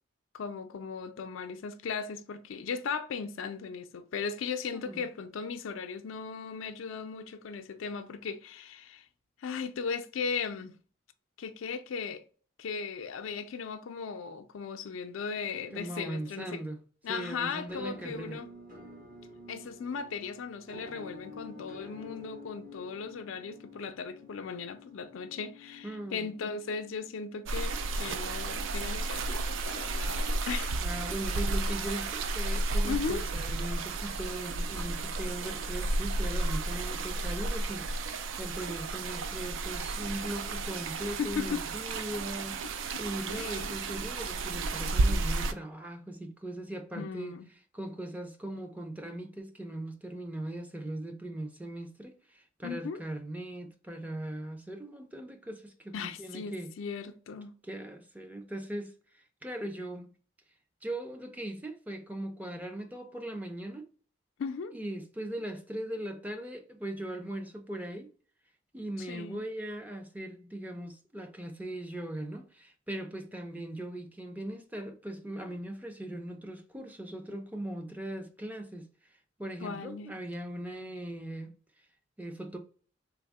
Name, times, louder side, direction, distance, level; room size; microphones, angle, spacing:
voice 1, 0.3-9.1 9.4-10.8 11.4-12.2 12.6-16.6 17.0-18.5 19.5-30.8 32.9-33.2 41.2-41.6 43.3-43.8 47.0-47.5 52.6-53.0 55.9-57.5 64.4-64.7 69.1-69.4 79.6-80.2, left 5 dB, 90° left, 0.4 m, -37 dB
voice 2, 15.7-16.8 17.1-18.4 25.8-26.3 30.8-47.4 47.7-56.7 57.6-60.1 60.8-63.9 64.7-68.1 68.7-78.9 79.4-81.5 82.2-82.6, right 1 dB, 10° right, 0.4 m, -39 dB
Musical instrument, 17.7-27.5, left 2 dB, 45° right, 1.0 m, -50 dB
sound 1, 27.5-45.5, right 2 dB, 75° right, 0.4 m, -32 dB
3.5 x 2.0 x 3.4 m
head